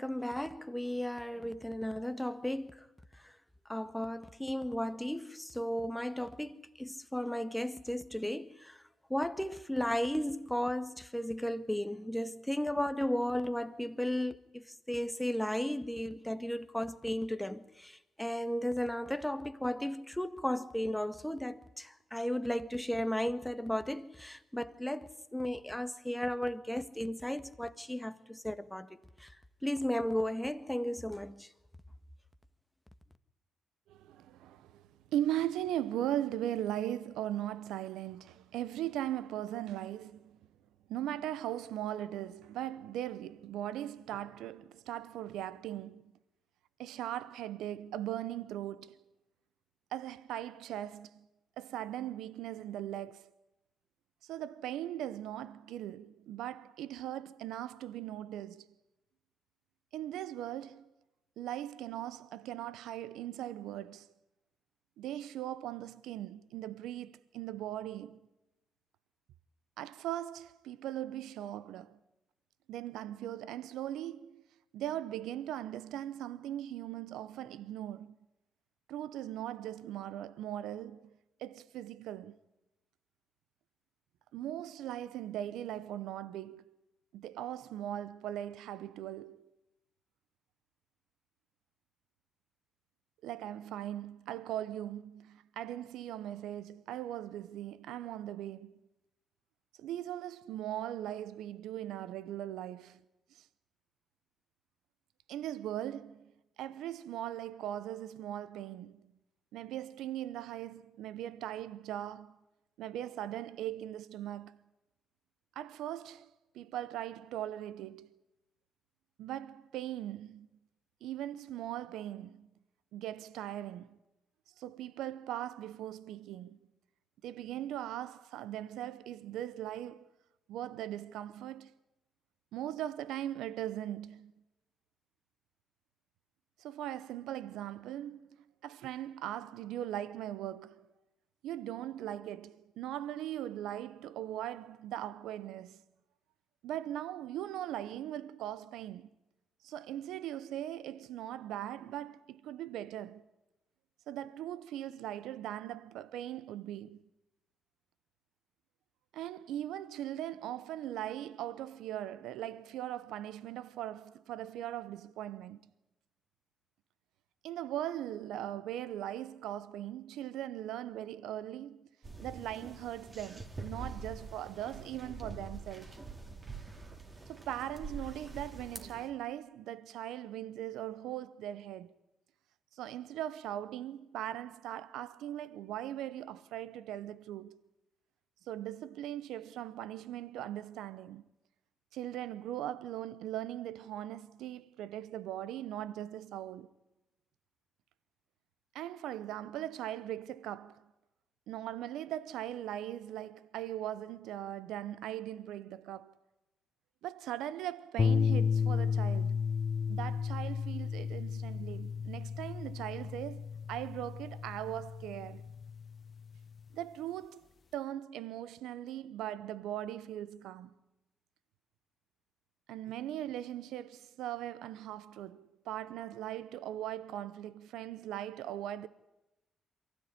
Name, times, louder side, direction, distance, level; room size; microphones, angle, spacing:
voice 1, 0.0-2.9 3.2-3.3 3.7-8.8 9.1-28.9 29.2-29.3 29.6-31.5, left 1 dB, 5° left, 1.7 m, -35 dB
voice 2, 33.9-40.4 40.9-46.1 46.8-49.0 49.9-51.2 51.6-53.3 54.2-58.7 59.9-60.9 61.4-64.1 65.0-68.2 69.8-72.0 72.7-74.4 74.7-78.2 78.9-81.1 81.4-82.4 84.3-86.8 87.1-89.5 93.2-98.8 99.8-103.0 103.3-103.5 105.3-106.3 106.6-109.0 109.5-112.4 112.8-114.6 115.6-116.3 116.5-118.2 119.2-120.5 121.0-122.5 122.9-124.0 124.6-126.6 127.2-130.1 130.5-131.7 132.5-134.3 136.6-138.4 138.6-140.9 141.4-145.8 146.6-149.1 149.6-153.2 154.1-157.0 159.1-165.7 167.4-171.9 172.2-175.9 177.3-181.9 182.7-187.6 188.4-191.2 191.9-196.7 198.7-200.8 201.5-206.1 207.0-209.4 209.9-215.4 216.7-217.4 217.7-220.7 222.7-228.9, right 12 dB, 85° right, 0.7 m, -39 dB
sound 1, 172.0-179.1, right 3 dB, 30° right, 4.1 m, -45 dB
sound 2, 208.0-216.4, left 6 dB, 50° left, 0.8 m, -33 dB
24.0 x 15.5 x 9.9 m
supercardioid pair, 60°, 0 cm